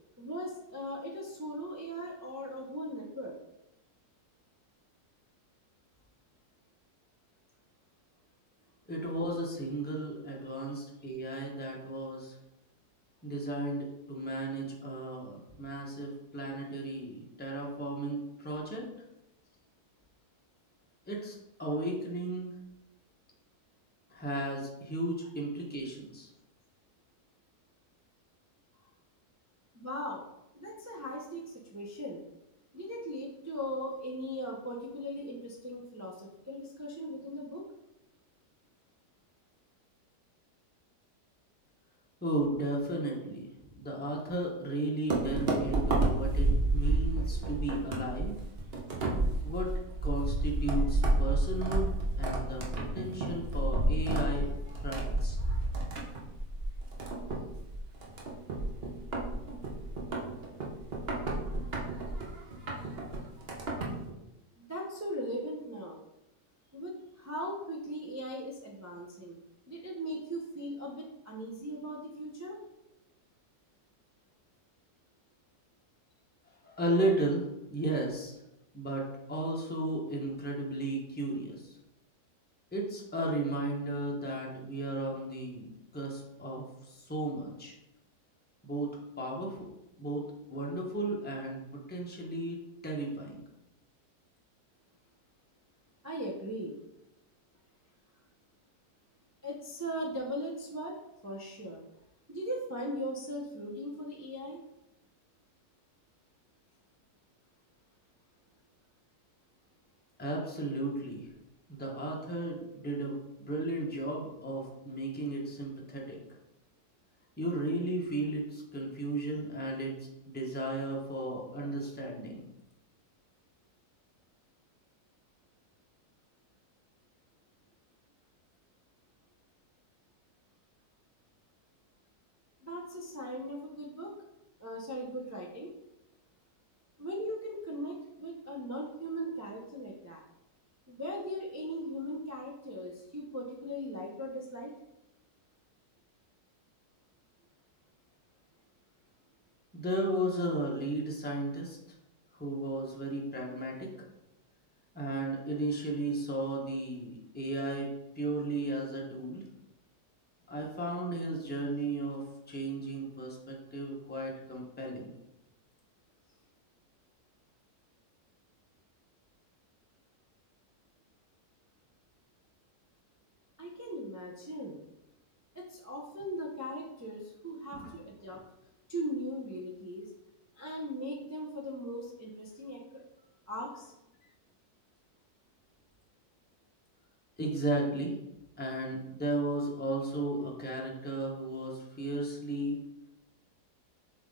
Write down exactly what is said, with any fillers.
Was uh, it a solo A I or a whole network? It was a single advanced A I that was designed to manage a massive planetary terraforming project. Its awakening has huge implications. Wow, that's a high stakes situation. Did it lead to any uh, particularly interesting philosophical discussion within the book? Oh, definitely. The author really delved into what it means to be alive, what constitutes personhood, and the potential for A I rights. That's so relevant now. With how quickly A I is advancing, did it make you feel a bit uneasy about the future? A little, yes, but also incredibly curious. It's a reminder that we are on the cusp of so much, both powerful, both wonderful and potentially terrifying. I agree. It's a double edged sword for sure. Did you find yourself rooting for the A I? Absolutely. The author did a brilliant job of making it sympathetic. You really feel its confusion and its desire for understanding. That's a sign of a good book. Uh, sorry, good writing. When you can connect with a non human character like that. Were there any human characters you particularly liked or disliked? There was a lead scientist who was very pragmatic and initially saw the A I purely as a tool. I found his journey of changing perspective quite compelling. I can imagine. It's often the characters who have to adapt to new realities and make them for the most interesting ac- arcs. Exactly, and there was also a character who was fiercely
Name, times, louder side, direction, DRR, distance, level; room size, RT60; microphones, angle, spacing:
voice 1, 0.2-3.4 29.7-30.3 30.5-32.2 32.7-37.6 64.5-66.0 66.7-69.4 69.7-72.6 96.0-96.7 99.4-100.9 101.2-101.8 102.3-104.6 132.6-134.1 134.6-135.7 137.0-140.2 140.9-144.8 173.6-174.8 175.5-178.4 178.9-180.1 180.6-183.0 183.5-183.9, equal, 25° right, -3 dB, 0.3 m, -39 dB
voice 2, 8.9-12.4 13.2-18.9 21.1-22.5 24.1-26.3 42.2-43.5 43.8-48.4 49.4-49.7 50.0-54.5 54.8-55.4 76.6-78.4 78.7-81.8 82.7-87.7 88.6-88.9 89.2-89.7 90.0-91.6 91.9-93.4 110.2-111.3 111.7-116.2 117.4-122.5 149.7-151.8 152.3-153.9 154.9-159.4 160.5-165.1 177.7-177.9 178.3-178.4 187.4-188.2 188.6-192.8, right 1 dB, 5° left, -2 dB, 0.9 m, -34 dB
sound 1, 45.1-64.1, right 2 dB, 40° right, 1.1 m, -31 dB
7.4 x 3.5 x 3.8 m, 0.89 s
omnidirectional pair, 1.8 m